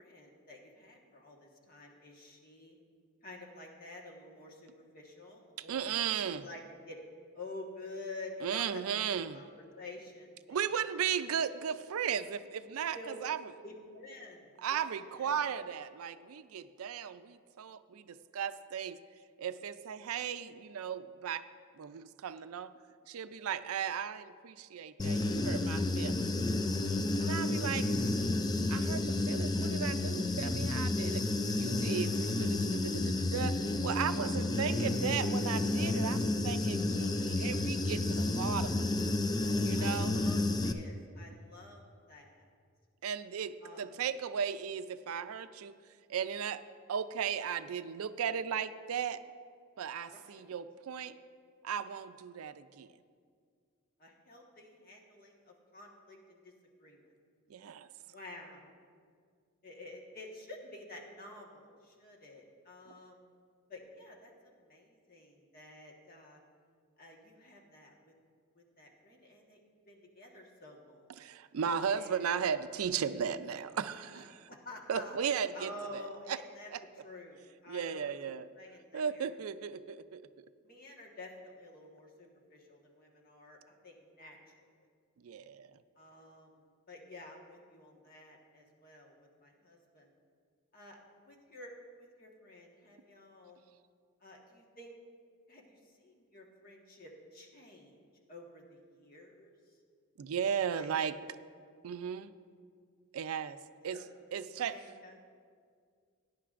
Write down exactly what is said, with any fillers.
friend that you've had for all this time, is she kind of like that, a little more superficial, or does she Mm-mm. like to get, "Oh, good, you know, have a deep Mm-hmm. conversation?" We wouldn't be good good friends if if You not, 'cause still I wouldn't re be friends, I yeah. require that, like, we get down, we talk, we discuss things. If it's a, "Hey," you know, back when we was coming to know, she'll be like, "I I ain't appreciate that, you hurt my feelings." And I'll be like, "I hurt your feelings? What did I do? Tell me how I did it." "You did Well, I wasn't thinking that when I did it, I was thinking and we get to the bottom of it, you know? Yes, I love that. And it the Um takeaway is if I hurt you and then I okay, I didn't look at it like that, but I see Right. your point, I won't do that again. A healthy handling of conflict and disagreement. Yes. Wow. It it it shouldn't be that novel, should it? Um, but yeah, that's amazing that, uh, uh, you have that with with that friend and that you've been together so long. My husband, I And had to teach him that now. We had to get to Oh, ain't that the truth? that. I Yeah, know yeah, what you're saying there. yeah. Men are definitely a little more superficial than women are, I think naturally. Yeah. Um, but yeah, I'm with you on that as well with my husband. Uh, with your with your friend, have y'all uh, do you think have you seen your friendship change over the years? Yeah, like And mhm. It has. It's So it's cha oh, okay.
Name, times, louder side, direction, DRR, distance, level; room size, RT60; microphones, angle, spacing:
voice 1, 0.0-2.8 3.2-7.0 7.3-9.5 9.7-10.8 12.7-13.1 13.6-15.4 27.2-27.8 32.0-32.3 39.5-42.5 43.6-44.0 50.1-50.5 54.0-56.5 56.8-57.1 58.0-58.8 59.6-63.3 63.7-66.4 67.0-68.1 68.5-69.6 69.9-71.1 71.9-72.3 74.1-75.2 75.5-76.7 76.9-78.1 78.6-79.4 80.6-84.6 86.0-90.1 90.7-91.0 91.2-93.6 94.2-94.9 95.5-99.8 100.7-100.9 103.8-104.1 104.6-105.2, left 2 dB, 40° left, -1 dB, 1.4 m, -50 dB
voice 2, 5.6-6.5 8.4-9.4 10.5-13.4 14.6-19.0 19.4-21.5 21.8-22.7 23.1-26.2 27.2-27.9 28.7-38.9 39.6-40.2 43.0-45.7 46.1-49.2 49.8-51.2 51.6-52.9 57.5-57.9 71.2-74.3 74.9-76.4 76.7-76.8 77.7-78.5 78.9-80.3 85.2-85.8 100.2-101.2 101.8-102.3 103.1-103.6 103.8-104.8, right 7 dB, 85° right, 13 dB, 0.4 m, -36 dB
Human voice / Buzz, 25.0-40.7, left 2 dB, 20° left, 0.3 m, -31 dB
17.0 x 10.0 x 2.5 m, 2.1 s
head